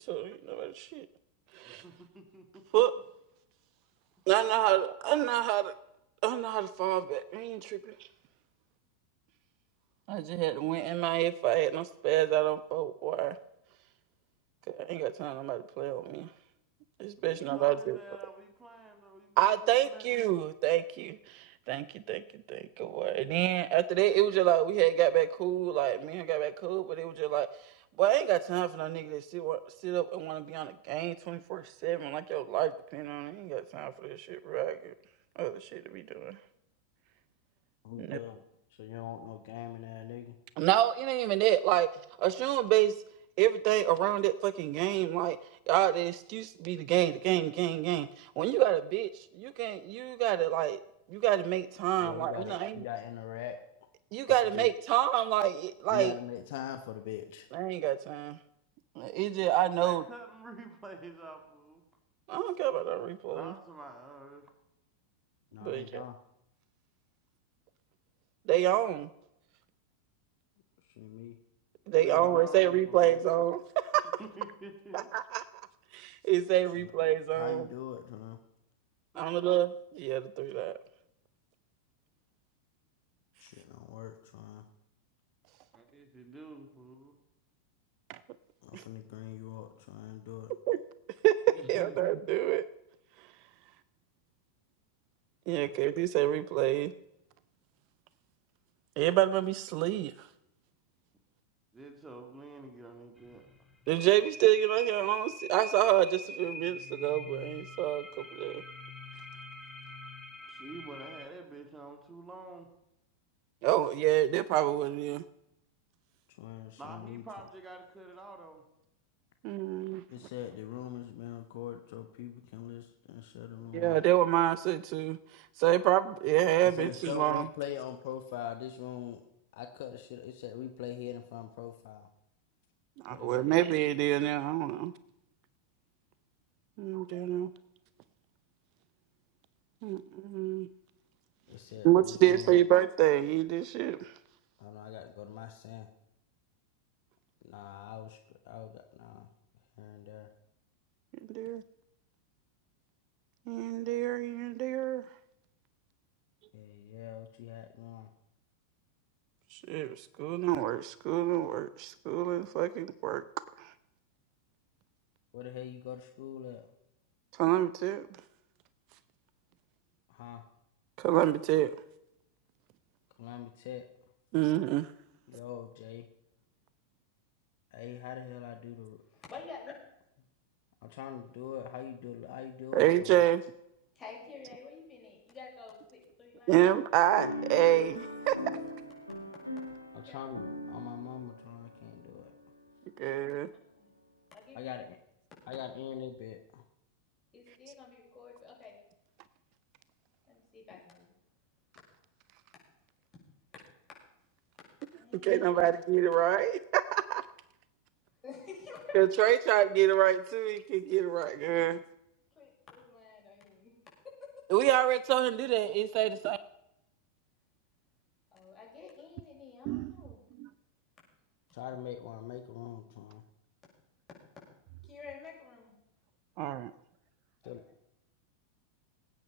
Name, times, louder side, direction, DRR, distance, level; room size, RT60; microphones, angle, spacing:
voice 1, 0.1-1.1 1.5-1.8 2.7-2.9 4.3-5.7 6.2-8.1 10.1-13.4 14.7-16.3 17.0-18.0 19.4-22.2 22.5-34.9 35.4-36.4 38.0-38.2 40.6-41.9 42.2-42.9 43.4-45.4 45.7-50.8 51.1-52.7 54.1-56.1 57.5-58.4 59.0-60.0 62.3-63.5 65.6-66.0 68.5-69.1 71.9-73.6 73.9-74.0 74.9-75.4 75.9-77.6 79.2-79.7 80.0-80.7 88.1-88.2 88.7-88.8 90.7-90.8 91.2-91.3 91.7-92.6 95.5-96.9 99.0-100.3 103.9-108.6 113.6-115.2 119.4-120.0 123.7-127.4 133.0-134.9 136.8-137.5 139.8-140.7 141.8-144.1 151.3-151.6 153.5-155.0 159.5-163.2 163.6-163.7 167.3-168.0 171.0-171.7 174.3-174.9 182.7-183.4 186.5-188.4 193.0-193.5 205.2-207.2 208.9-211.8 214.5-216.4 219.7-219.9 220.4-220.5 226.4-226.7, right 14 dB, 45° right, 17 dB, 0.5 m, -28 dB
voice 2, 1.6-2.8 4.6-4.8 17.2-20.1 59.8-61.8 63.3-64.5 71.9-73.2 74.2-75.1 79.1-79.6 85.7-87.2 91.5-92.0 101.7-103.5 110.5-112.7 116.8-118.6, right 2 dB, 15° right, 5 dB, 2.3 m, -48 dB
voice 3, 37.8-38.4 38.7-40.4 52.0-53.6 54.3-54.7 55.9-57.5 65.5-66.2 70.8-71.4 76.8-76.9 77.3-78.4 83.4-84.7 88.6-90.5 95.6-95.8 116.3-117.2 120.1-124.0 126.6-129.2 129.5-132.1 133.1-133.5 141.5-142.6 144.6-145.9 147.4-148.2 148.4-149.3 149.8-150.3 156.5-158.1 165.3-166.7 170.1-170.4 173.2-173.9 175.3-176.1 177.7-179.0 180.8-183.1 189.9-192.3 194.5-195.0 195.5-196.6 200.7-200.8 221.5-223.2 227.4-227.6, left 12 dB, 50° left, 8 dB, 1.1 m, -42 dB
sound 1, 103.2-111.3, left 2 dB, 5° left, 1.7 m, -44 dB
voice 4, 179.1-179.7 183.9-186.7 190.0-190.2 193.0-193.4 193.8-193.9 194.3-194.8 197.3-198.8 200.3-201.1 204.9-205.6 208.2-209.2 212.3-213.7 214.0-214.3 218.3-220.2 224.8-225.8 227.4-227.6, left 5 dB, 20° left, -3 dB, 6.6 m, -50 dB
sound 2, 187.0-192.6, left 1 dB, 90° left, 1.6 m, -40 dB
19.5 x 9.3 x 5.4 m, 0.82 s
figure-of-eight pair, 90°, 0 cm